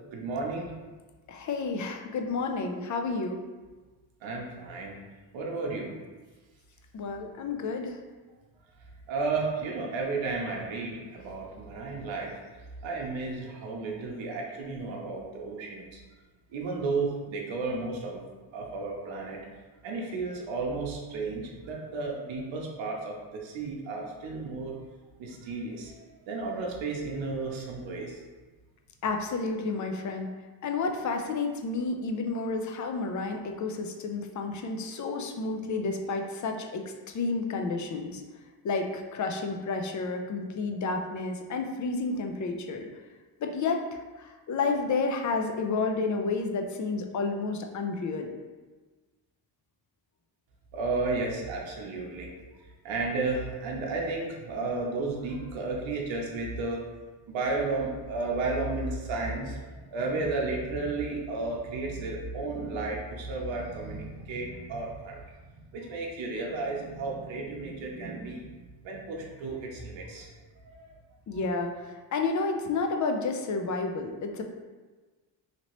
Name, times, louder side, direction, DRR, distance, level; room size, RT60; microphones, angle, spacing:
voice 1, 0.1-0.7 4.2-4.9 5.3-5.9 9.1-12.3 12.8-15.9 16.5-18.2 18.5-19.4 19.8-24.7 25.2-25.9 26.3-28.2 50.7-52.3 52.8-56.8 57.3-65.3 65.7-68.6 68.8-70.3 70.6-70.8 71.3-71.5, right 3 dB, 80° right, -1 dB, 0.7 m, -33 dB
voice 2, 1.3-3.4 6.9-8.0 29.0-30.3 30.6-36.8 37.1-38.2 38.6-42.9 43.4-48.3 71.3-74.4, left 3 dB, 45° left, 4 dB, 0.4 m, -31 dB
2.9 x 2.8 x 2.9 m, 1.3 s
cardioid pair, 105°, 46 cm